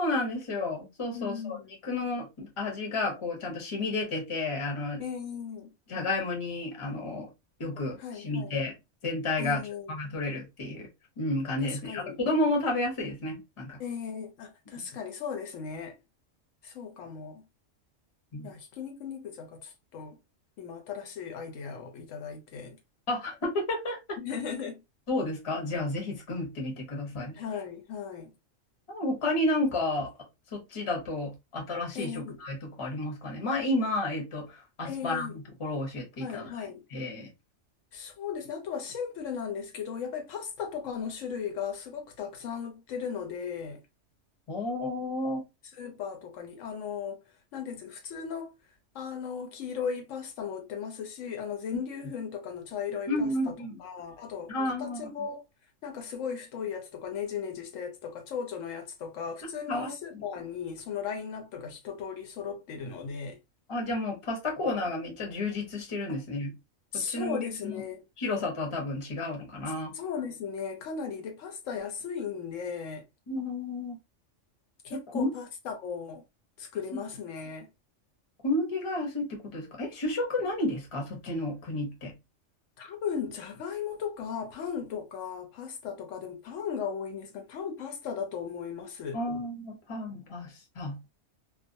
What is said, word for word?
そうなんですよ。そうそうそう。うん。肉の味がこうちゃんと染み出てて、あの、えー、じゃがいもにあのよく染みはいはて、全体い。が調和えー、が取れるっていう、うん、感じですね。あと確かに。子供も食べやすいですね。なんか。えー、あ、確かにそうですね。そうかも。いや、ひき肉肉じゃがちょっと、今新しいアイデアをいただいて。あ、そうですか。じゃあぜひ作ってみてください。はい、はい。他になんか、そっちだと新しい食えー、材とかありますかね。まあ今、えっと、アえスパラのー、ところを教えていはい、ただいはい。て、そうですね。あとはシンプルなんですけど、やっぱりパスタとかの種類がすごくたくさん売ってるので、おー、スーパーとかに、あの、なんていうんですか、普通の、あの、黄色いパスタも売ってますし、あの、全粒粉とかの茶色いうんうパスタとんか、あと、うん。形あも、なんかすごい太いやつとか、ねじねじしたやつとか、蝶々のやつとか、普通にあ、スーパーにそのラインナップが一通り揃ってるので、あ、じゃあもうパスタコーナーがめっちゃ充実してるんですね。こっちのそうですね。広さとは多分違うのかな。そうですね。かなり、で、パスタ安いんで、うん、結構パスタも作れますね。小麦が安いってことですか？え、主食何ですかそっちの国って。多分、じゃがいもとか、パンとか、パスタとか、でもパンが多いんですが、パン、パスタだと思いまあす。あ、パン、パスタ。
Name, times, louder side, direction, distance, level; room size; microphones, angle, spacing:
voice 1, 0.0-1.6 1.8-5.0 5.9-7.3 7.6-8.7 9.0-9.6 9.9-10.9 11.2-13.8 14.7-14.8 18.3-18.5 23.1-24.0 25.1-27.3 28.9-30.1 30.5-36.7 36.9-37.3 44.5-45.4 53.1-53.8 54.5-55.0 59.7-60.2 63.7-66.5 66.9-67.7 68.2-69.9 73.3-74.0 74.9-75.3 78.4-82.1 89.1-91.2, left 2 dB, 30° left, 0.7 m, -31 dB
voice 2, 1.1-1.7 5.0-5.7 8.0-8.6 9.4-9.9 11.6-12.2 13.8-16.0 16.6-17.4 18.4-20.2 20.6-22.8 24.2-24.8 27.3-28.3 31.9-32.4 34.8-35.4 36.2-36.8 37.9-43.8 45.8-47.2 47.5-48.5 48.9-53.5 53.8-55.4 55.8-63.4 66.1-66.2 66.9-68.0 69.9-73.0 74.8-76.2 76.6-77.7 82.8-89.2, left 7 dB, 80° left, 1.0 m, -37 dB
2.4 x 2.2 x 2.5 m
omnidirectional pair, 1.3 m